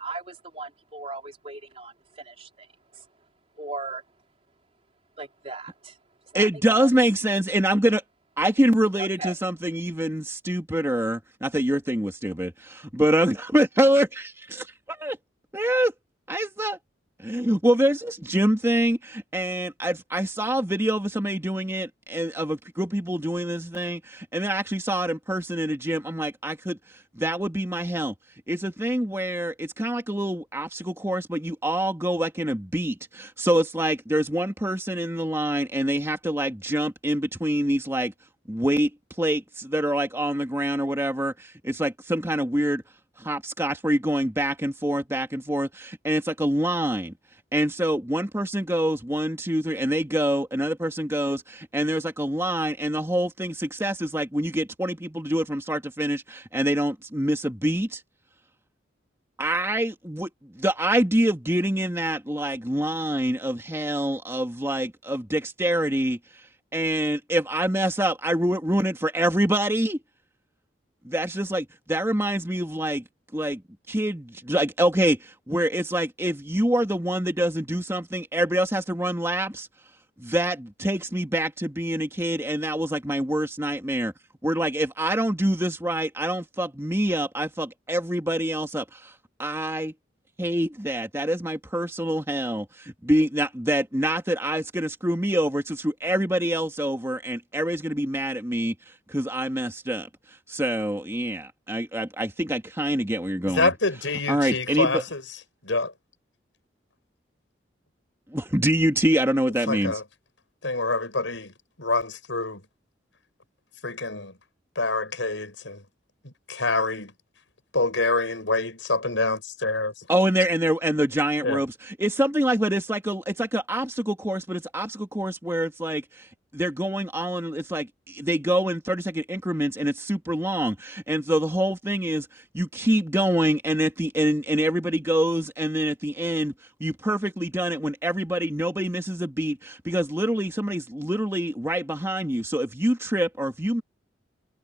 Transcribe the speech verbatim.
I was the one people were always waiting on to finish things, or like that. Does that it does sense? Make sense, and I'm gonna. I can relate okay. it to something even stupider. Not that your thing was stupid, but um, I saw. Well, there's this gym thing, and I I saw a video of somebody doing it, and of a group of people doing this thing, and then I actually saw it in person in a gym. I'm like, I could, that would be my hell. It's a thing where it's kind of like a little obstacle course, but you all go like in a beat. So it's like there's one person in the line, and they have to like jump in between these like weight plates that are like on the ground or whatever. It's like some kind of weird hopscotch where you're going back and forth, back and forth, and it's like a line. And so one person goes one, two, three, and they go. Another person goes, and there's like a line, and the whole thing success is like when you get twenty people to do it from start to finish, and they don't miss a beat. I would the idea of getting in that like line of hell of like of dexterity, and if I mess up, I ru- ruin it for everybody. That's just like that reminds me of like like kid like okay where it's like if you are the one that doesn't do something, everybody else has to run laps. That takes me back to being a kid, and that was like my worst nightmare, where like if I don't do this right, I don't fuck me up, I fuck everybody else up. I hate that. That is my personal hell. Being not that not that I, it's gonna screw me over, it's gonna screw everybody else over, and everybody's gonna be mad at me because I messed up. So yeah, I I, I think I kind of get where you're going. Is that the D U T All right, classes? D U T? I don't know what that it's means. Like a thing where everybody runs through freaking barricades and carry Bulgarian weights up and down stairs. Oh, and they're and they're and the giant yeah. ropes. It's something like that. It's like a it's like an obstacle course, but it's an obstacle course where it's like they're going all in. It's like they go in thirty second increments, and it's super long. And so the whole thing is you keep going, and at the end, and everybody goes, and then at the end, you perfectly done it when everybody nobody misses a beat, because literally somebody's literally right behind you. So if you trip or if you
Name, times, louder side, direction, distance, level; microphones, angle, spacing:
voice 1, 0.0-2.7 2.9-3.0 3.6-4.0 5.2-6.0 6.3-6.9 9.0-9.3, right 3 dB, 30° right, 4.9 m, -37 dB
voice 2, 6.3-8.0 8.4-15.2 15.5-15.9 16.3-16.8 17.2-26.8 27.1-28.1 28.5-38.1 38.5-38.9 39.2-42.8 43.2-47.1 47.5-58.0 59.4-66.2 66.7-70.0 71.0-73.0 73.3-73.6 73.9-79.7 80.2-84.1 84.4-89.1 89.4-89.9 90.4-98.7 99.1-100.1 100.5-103.7 104.3-105.0 108.3-110.0 120.1-126.3 126.5-136.5 136.8-143.8, right 1 dB, 15° right, 2.6 m, -25 dB
voice 3, 103.5-105.2 105.6-105.9 109.7-110.0 110.6-111.5 111.8-112.6 113.8-114.4 114.8-115.8 116.2-117.1 117.7-120.1 121.4-121.6, left 3 dB, 85° left, 7.1 m, -26 dB
head